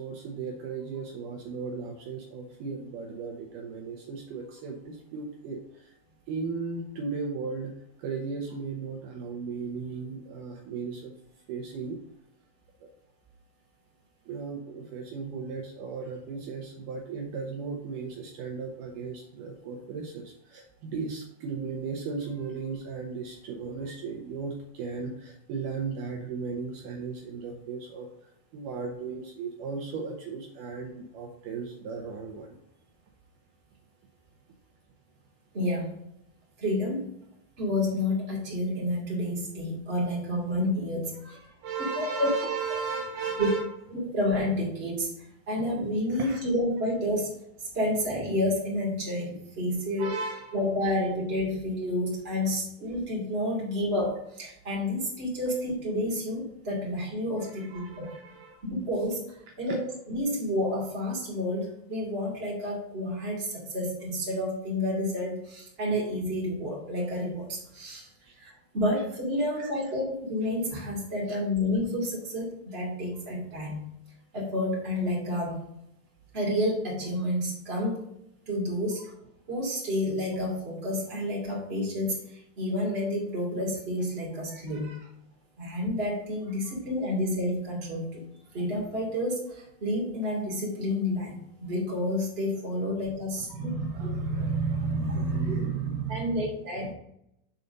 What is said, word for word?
shows their courage was not the absence of fear, but the determination to accept dispute. In today's world, courageous may not allow many uh, means of facing uh, facing bullets or pieces, but it does not mean stand up against the corporations, discriminations, bullying, and dishonesty. Youth can learn that remaining silent in the face of wrongdoings is also a choice and often the wrong one. Yeah, freedom was not achieved in a today's day or like a one years from a decades, and uh, many freedom fighters spent uh, years in a jail, faced like uh, repeated failures, and still did not give up. And this teaches the today's youth that value of the people. Because in a- this war, a fast world, we want like a quiet success instead of being a result and an easy reward, like a rewards. But freedom fighter remains has that a meaningful success that takes a time, effort, and like um, a real achievements come to those who stay like a focus and like a patience even when the progress feels like a slow, and that the discipline and the self-control too. Freedom fighters live in a disciplined life because they follow like a strict and like that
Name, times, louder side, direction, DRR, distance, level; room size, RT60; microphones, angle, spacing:
voice 1, 0.0-6.0 6.3-7.7 8.0-11.1 11.5-12.0 12.8-12.9 14.3-32.6 41.2-43.7 45.6-45.7 46.1-46.4 50.0-50.6 57.4-58.6 68.3-68.4 69.6-69.7 71.3-71.4 84.5-85.1 86.6-86.8 88.6-88.7 93.4-96.5 96.7-96.9, right 4 dB, 85° right, 2 dB, 1.8 m, -35 dB
voice 2, 35.5-35.9 36.6-37.1 37.6-41.1 42.0-42.3 43.4-43.5 43.9-45.1 45.5-47.4 47.7-50.1 50.5-58.1 58.7-59.8 60.1-68.1 68.4-73.8 74.3-75.6 76.3-78.1 78.5-79.1 79.5-84.9 85.6-88.2 88.5-91.3 91.6-93.7 95.5-95.6 96.1-96.9, left 1 dB, 20° right, -3 dB, 1.8 m, -30 dB
7.3 x 3.9 x 6.5 m, 0.76 s
omnidirectional pair, 4.8 m